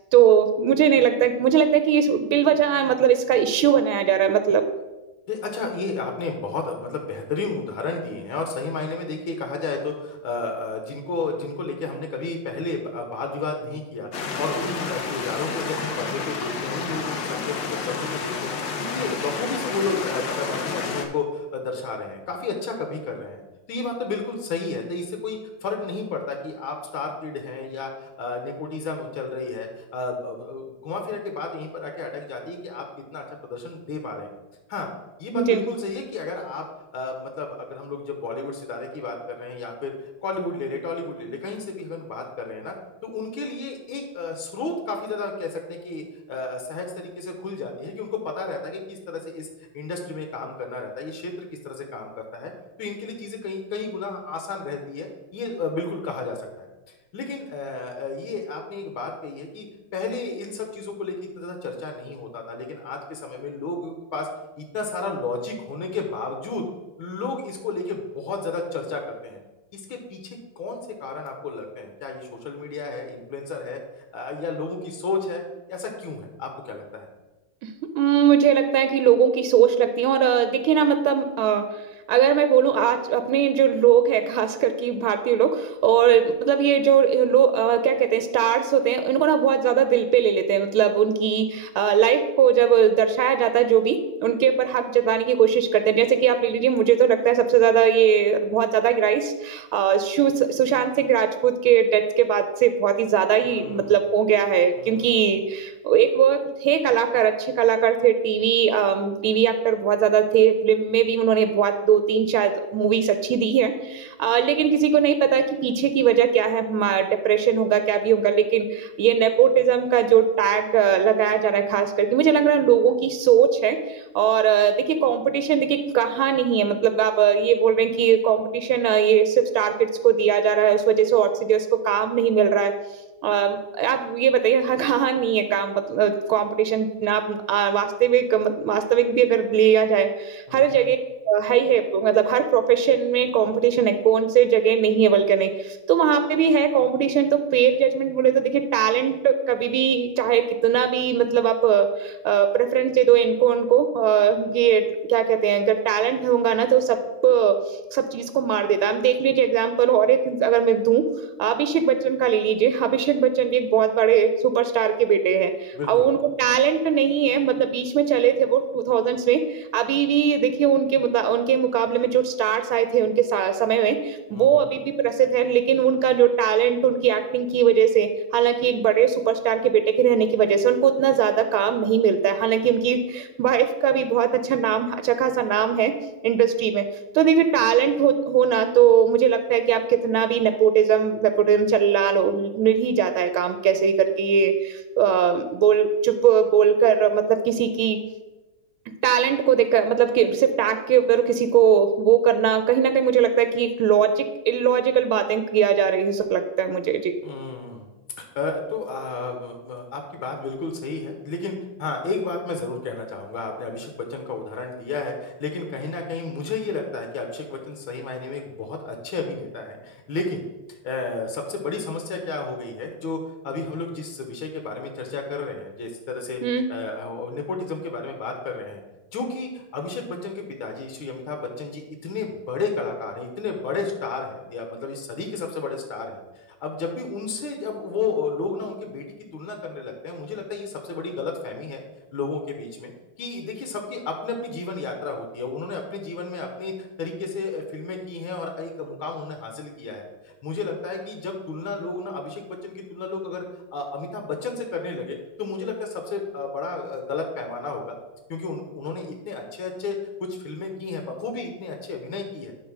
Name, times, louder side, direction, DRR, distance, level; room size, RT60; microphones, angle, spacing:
voice 1, 0.1-4.6 35.3-35.6 77.9-81.7 82.1-132.7 133.2-141.0 141.3-161.1 161.4-185.9 186.2-186.9 187.1-198.0 199.0-207.1 226.4-226.7, right 9 dB, 80° right, 9 dB, 1.4 m, -20 dB
voice 2, 5.3-18.5 18.8-23.4 23.7-32.9 33.1-34.3 34.7-34.9 35.2-36.7 36.9-42.8 43.0-49.5 49.7-52.5 52.8-56.7 57.1-59.7 59.9-64.3 64.6-66.7 67.0-69.4 69.7-73.8 74.1-77.1 103.5-104.0 104.8-105.1 140.5-140.9 165.7-166.1 174.3-174.7 207.2-207.9 208.2-220.4 220.8-226.4 226.7-228.8 229.1-239.1 239.3-241.8 242.1-242.9 243.2-253.4 253.7-258.0 258.3-260.0 260.2-262.5, left 4 dB, 75° left, 4 dB, 1.8 m, -32 dB
sound 1, 14.1-21.0, left 5 dB, 60° left, 1.3 m, -30 dB
10.5 x 3.9 x 6.1 m, 1.1 s
omnidirectional pair, 2.3 m